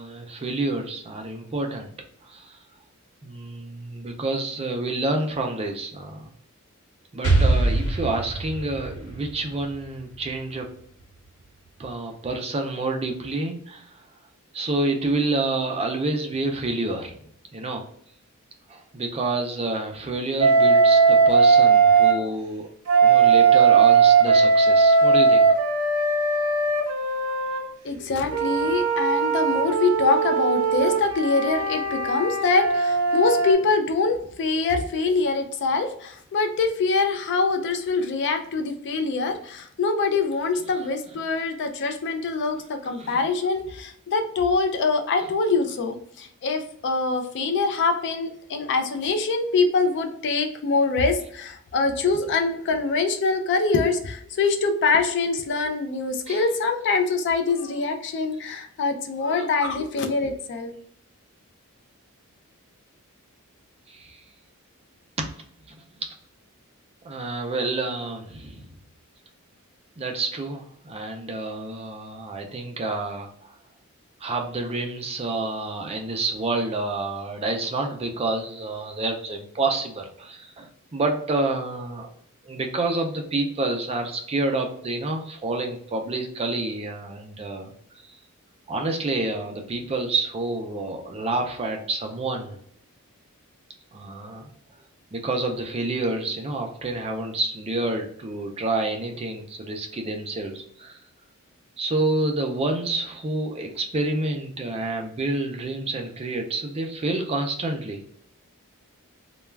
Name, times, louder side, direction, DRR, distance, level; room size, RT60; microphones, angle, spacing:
voice 1, 0.0-1.9 2.2-2.6 3.2-6.3 7.1-10.7 11.8-13.9 14.5-17.2 17.5-17.8 18.7-22.7 23.0-25.5 40.7-40.8 42.8-43.2 56.3-56.4 63.9-64.2 65.2-65.3 65.7-65.8 67.0-68.7 70.0-73.5 74.2-82.1 82.4-87.7 88.1-88.2 88.7-92.6 93.9-94.5 95.1-101.0 101.8-108.0, right 2 dB, 25° right, 3 dB, 0.4 m, -28 dB
Explosion, 7.2-11.0, right 2 dB, 85° left, 1.1 m, -24 dB
Wind instrument woodwind instrument, 20.4-22.2 22.9-27.6 28.3-33.5, right 5 dB, 90° right, 0.6 m, -18 dB
voice 2, 27.8-60.7, left 4 dB, 55° left, 6 dB, 0.4 m, -24 dB
2.2 x 2.2 x 3.1 m, 0.64 s
head